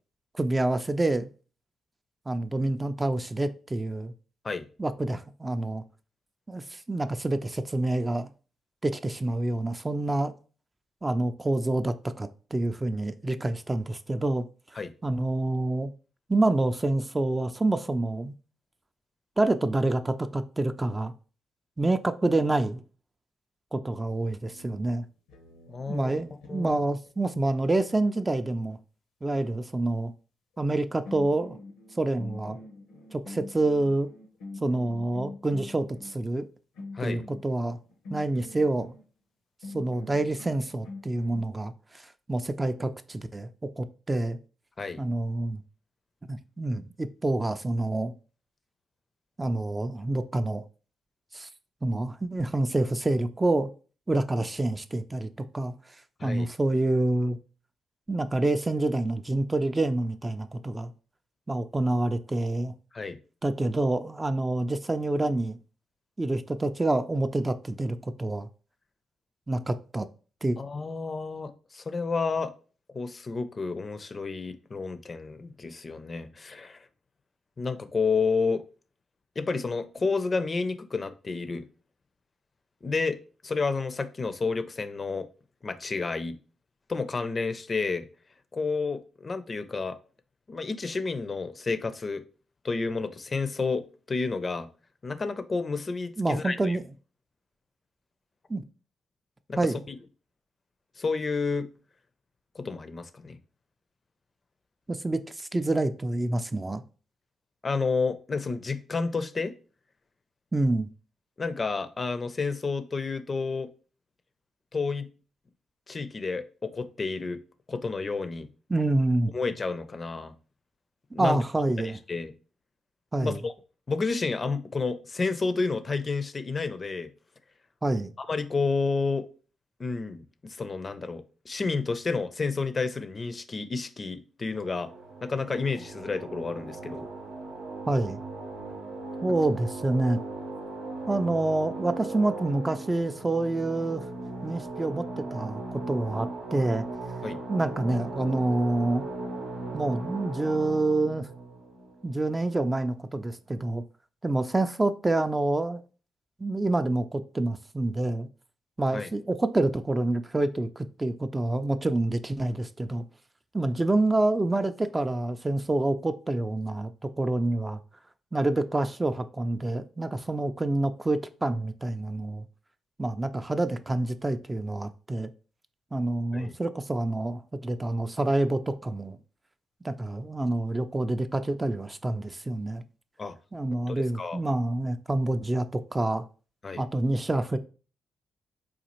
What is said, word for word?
組み合わせで、あの、ドミニカン倒しでっていうはい。枠で、あの、すなんか全て説明ができてしまうような、そんな、あの、構造だったかっていうふうに理解したんですけど、はい。あの、今の戦争はそもそも誰と誰が戦ってるかが明確でないことが多いですよね。あまあ、えまあ、あ。そもそもあの冷戦時代でも、いわゆるそのアメリカとソ連は直接その軍事衝突するっていうはい。ことはないにせよ、その代理戦争っていうものがもう世界各地で起こって、あはい。の、うん、一方がその、あの、どっかのその反政府勢力を裏から支援していたりとか、あの、はい。そういう、なんか冷戦時代の陣取りゲームみたいなことが、まあ、行われてはい。たけど、あの、実際に裏にいる人たちが表立って出ることはなかったっていう、ああ、それは、こう、すごく面白い論点ですよね。なんかこう、やっぱりその構図が見えにくくなっている。で、それはそのさっきの総力戦の、まあ、違いとも関連して、こう、なんというか、まあ、一市民の生活というものと戦争というのが、なかなかこう結びつきまあづらいという、本当に、うんなんかそうはい。いう、そういうこともありますかね。結びつきづらいと言いますのは、あの、なんかその実感として、うん、なんか、あの、戦争というと、遠い地域で起こっていることのようにうん、思えちゃうのかな、なんあ、て思ったりしはい、て、まあ、そはい、の、僕自身あん、この戦争というのを体験していないので、はい、あまりこう、うん、その、なんだろう、市民としての戦争に対する認識、意識っていうのが、なかなかイメージしづらいところはあるんですけど、はい。なんかそ、そうですね。あの、私も昔そういう認識を持ってたことはあって、はい、なんかね、あの、もうじゅう、じゅうねん以上前のことですけど、でも戦争ってあの、今でも起こってますんで、まあ、はい、し起こってるところにぴょいと行くっていうことはもちろんできないですけど、でも自分が生まれてから戦争が起こったようなところには、なるべく足を運んで、なんかその国の空気感みたいなのを、まあなんか肌で感じたいというのはあって、あの、はい、それこそあの、さっき出たあの、サラエボとかも、なんかあの、旅行で出かけたりはしたんですよね。あ、あの、あ本当ですか。るいは、まあね、カンボジアとか、はい、あと西アフ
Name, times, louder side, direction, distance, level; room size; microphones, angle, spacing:
voice 1, 0.3-1.3 2.3-4.1 4.8-5.8 6.5-8.3 8.8-10.3 11.0-14.5 15.0-15.9 16.3-18.4 19.4-21.1 21.8-22.8 23.7-25.0 25.9-28.8 29.2-30.1 30.6-31.6 32.0-32.6 33.1-34.1 34.6-36.5 37.0-37.8 38.1-39.0 39.7-44.4 45.0-45.6 46.3-48.1 49.4-50.6 51.3-51.5 51.8-53.7 54.1-55.7 56.2-57.4 58.1-60.9 61.5-62.7 63.4-65.6 66.2-68.5 69.5-70.1 70.4-70.6 96.2-96.8 98.5-98.6 99.6-99.8 104.9-106.8 110.5-110.9 118.7-119.3 121.2-122.0 123.1-123.4 127.8-128.1 137.9-138.2 139.2-140.2 141.1-144.1 144.4-146.9 147.5-149.0 149.7-151.3 152.0-153.8 154.2-155.8 156.4-158.3 158.8-163.0 163.5-167.8 168.3-172.4 173.0-175.3 175.9-179.2 179.8-182.8 183.5-186.3 186.8-187.6, right 2 dB, 25° right, 0.3 m, -27 dB
sound 1, 24.4-27.1 30.6-30.8 31.1-36.2 36.8-39.0 39.6-41.4, left 3 dB, 85° left, 0.6 m, -45 dB
voice 2, 25.7-26.1 26.5-26.8 36.9-37.2 44.8-45.0 56.2-56.5 62.9-63.2 70.6-72.5 72.9-76.9 77.6-78.6 79.4-81.7 82.8-83.2 83.4-85.3 85.6-86.4 86.9-88.1 88.5-90.0 90.5-92.2 92.6-94.7 95.0-96.8 99.5-99.6 99.9-100.0 101.0-101.7 102.6-103.4 107.6-109.5 111.4-113.7 114.7-115.1 115.9-117.4 117.7-118.5 119.3-120.3 121.1-121.4 122.1-122.3 123.2-123.5 123.9-127.1 128.2-129.3 129.8-134.9 135.2-137.1 147.2-147.4 158.9-159.1 176.3-176.5 183.2-183.4 183.9-184.4 186.6-186.8, left 4 dB, 40° left, 0.4 m, -30 dB
sound 2, 134.6-152.7, right 2 dB, 80° right, 0.7 m, -38 dB
4.0 x 2.4 x 2.9 m
hypercardioid pair, 45°, 0 cm